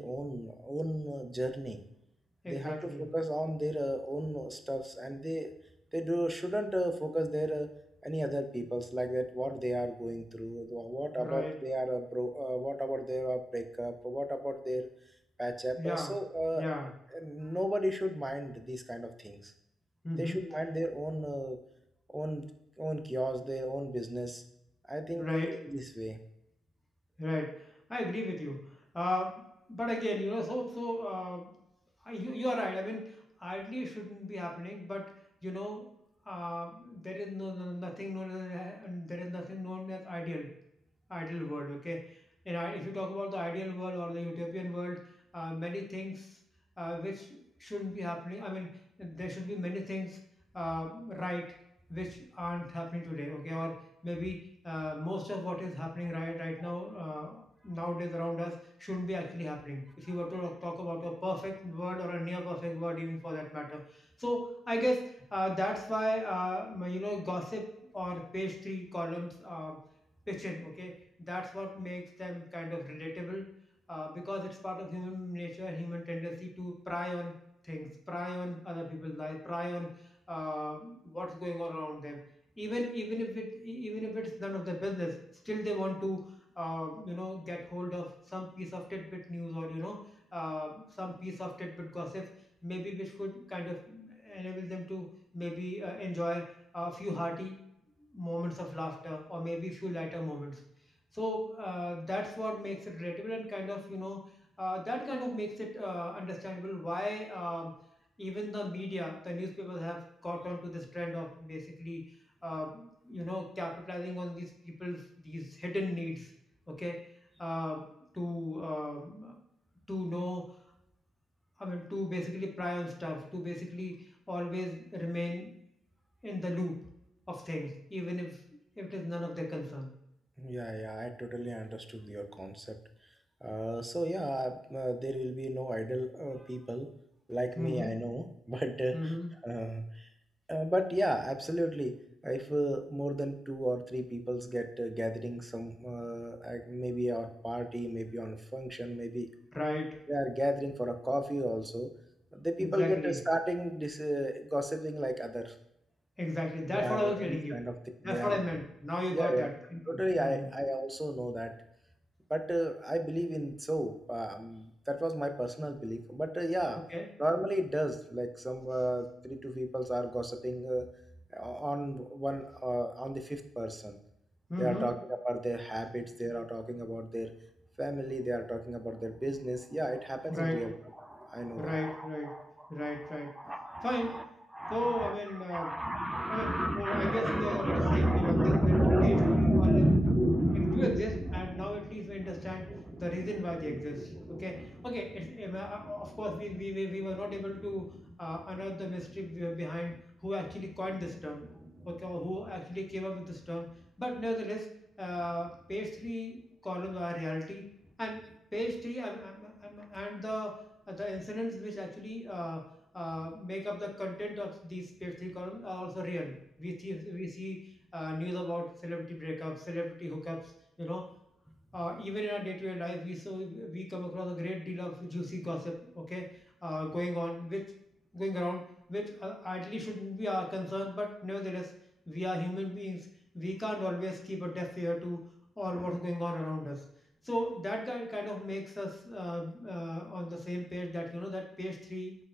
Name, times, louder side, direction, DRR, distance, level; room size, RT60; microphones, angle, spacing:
voice 1, 0.0-1.8 2.5-5.5 5.9-7.7 8.0-14.9 15.4-16.7 17.1-19.5 20.2-21.6 22.1-22.5 22.8-24.4 24.9-26.2 53.6-53.7 60.1-60.2 130.4-132.8 133.4-136.9 137.3-139.2 139.4-140.1 140.5-142.0 142.2-149.3 150.1-151.9 152.3-155.5 156.7-157.8 158.0-158.4 159.1-159.5 159.9-161.5 162.3-166.8 167.2-170.9 171.3-174.0 174.6-177.3 177.8-195.1 195.4-196.6 197.1-199.6 199.9-200.0 200.4-202.1 205.1-205.2 235.7-235.9, equal, 10° right, 6 dB, 0.4 m, -33 dB
voice 2, 2.4-3.0 11.2-11.6 15.8-16.1 16.5-16.9 20.0-20.4 25.2-25.6 27.2-29.4 29.7-31.5 32.0-35.1 35.4-35.9 36.3-40.5 41.1-45.0 45.3-46.4 46.8-48.7 49.0-50.2 50.5-51.5 51.9-67.7 67.9-69.8 70.3-70.9 71.2-73.4 73.9-77.3 77.6-79.9 80.3-82.2 82.6-85.2 85.4-86.2 86.6-90.0 90.3-92.3 92.6-95.1 95.3-96.5 96.7-97.6 98.1-100.6 101.1-104.2 104.6-107.7 108.2-112.0 112.4-116.3 116.7-117.0 117.4-117.9 118.1-119.3 119.9-120.5 121.6-125.5 126.2-126.8 127.3-128.4 128.8-129.9 137.6-137.9 138.9-139.3 149.5-150.0 152.6-153.2 156.2-157.5 158.0-160.5 166.9-167.1 174.5-174.9 180.3-180.7 181.6-182.3 182.7-183.3 183.8-184.1 184.7-185.8 186.3-188.7 189.0-189.9 190.6-192.7 193.0-194.1 194.4-197.9 198.2-200.0 200.2-201.5 201.8-203.7 204.0-204.7 205.0-207.6 208.0-208.2 208.5-210.5 210.9-212.6 212.9-217.6 217.9-220.5 220.8-221.0 221.7-226.3 226.6-227.6 228.1-228.6 228.9-231.7 232.1-233.1 233.3-235.2 235.6-236.8 237.2-242.1, left 1 dB, 15° left, 0 dB, 0.7 m, -37 dB
4.1 x 2.0 x 2.4 m, 0.79 s
cardioid pair, 90°, 0 cm